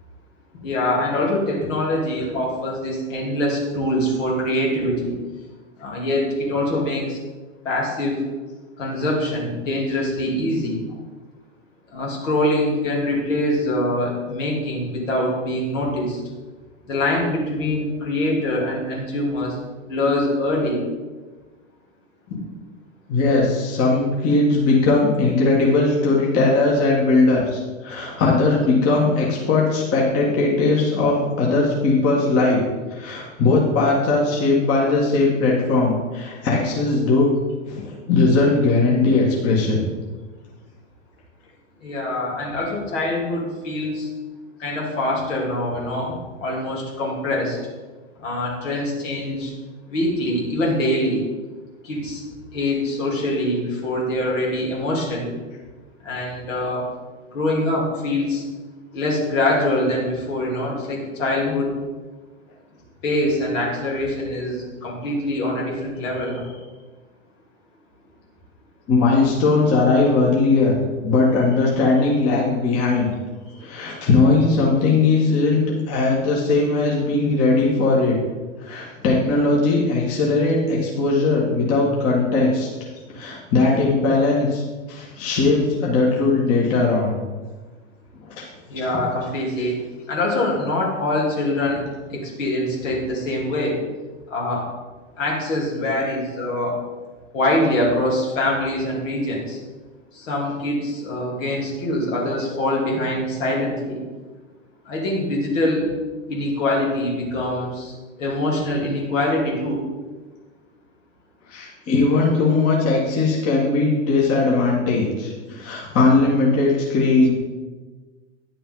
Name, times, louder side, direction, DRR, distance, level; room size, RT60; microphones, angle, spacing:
voice 1, 0.6-5.2 5.8-7.2 7.6-8.2 8.8-10.8 11.9-16.2 16.9-19.5 19.9-20.8 41.8-44.1 44.6-46.1 46.4-47.6 48.2-49.5 49.9-51.2 51.8-52.2 52.5-55.3 56.0-56.8 57.3-58.4 58.9-61.7 63.0-66.5 88.7-89.8 90.1-91.8 92.1-93.8 94.3-94.6 95.2-96.8 97.3-99.6 100.1-104.0 104.9-105.8 106.3-107.9 108.2-109.8, left 1 dB, 75° left, -3 dB, 3.2 m, -24 dB
voice 2, 23.1-32.6 32.9-37.3 37.7-39.9 68.9-70.7 71.0-73.1 73.6-78.2 78.6-82.7 83.1-84.6 84.9-87.1 88.4-88.5 111.5-117.3, left 3 dB, 35° left, -3 dB, 2.0 m, -19 dB
10.0 x 6.7 x 4.0 m, 1.3 s
hypercardioid pair, 105°, 38 cm